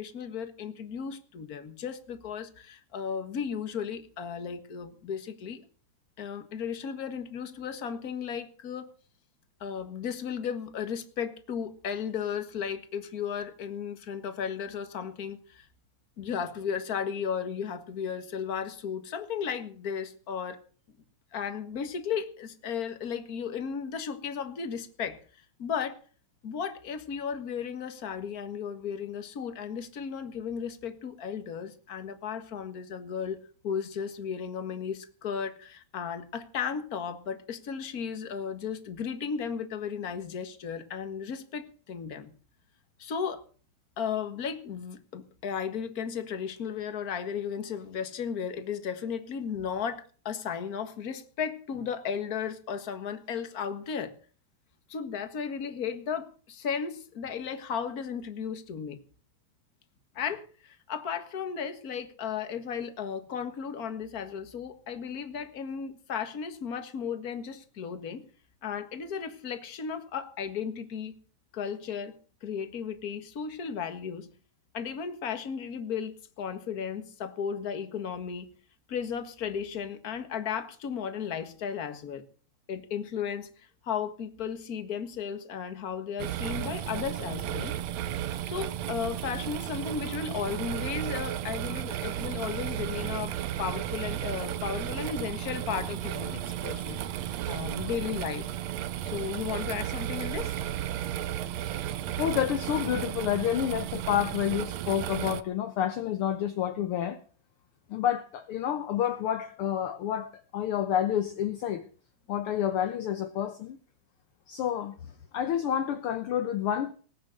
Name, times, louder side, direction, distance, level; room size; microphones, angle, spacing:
voice 1, 0.0-5.6 6.2-8.9 9.6-15.7 16.2-20.6 21.3-26.0 26.4-42.3 43.0-43.4 44.0-54.1 54.9-59.0 60.1-68.2 68.6-71.1 71.5-72.2 72.4-74.3 74.7-78.5 78.9-82.2 82.7-87.8 88.4-97.0 97.5-98.5 99.0-100.5, left 7 dB, 40° left, 1.5 m, -35 dB
sound 1, 86.2-105.4, right 11 dB, 70° right, 1.9 m, -34 dB
voice 2, 102.2-107.2 107.9-111.8 112.3-113.8 114.5-116.9, left 10 dB, 70° left, 1.3 m, -29 dB
19.5 x 9.4 x 6.5 m
omnidirectional pair, 3.5 m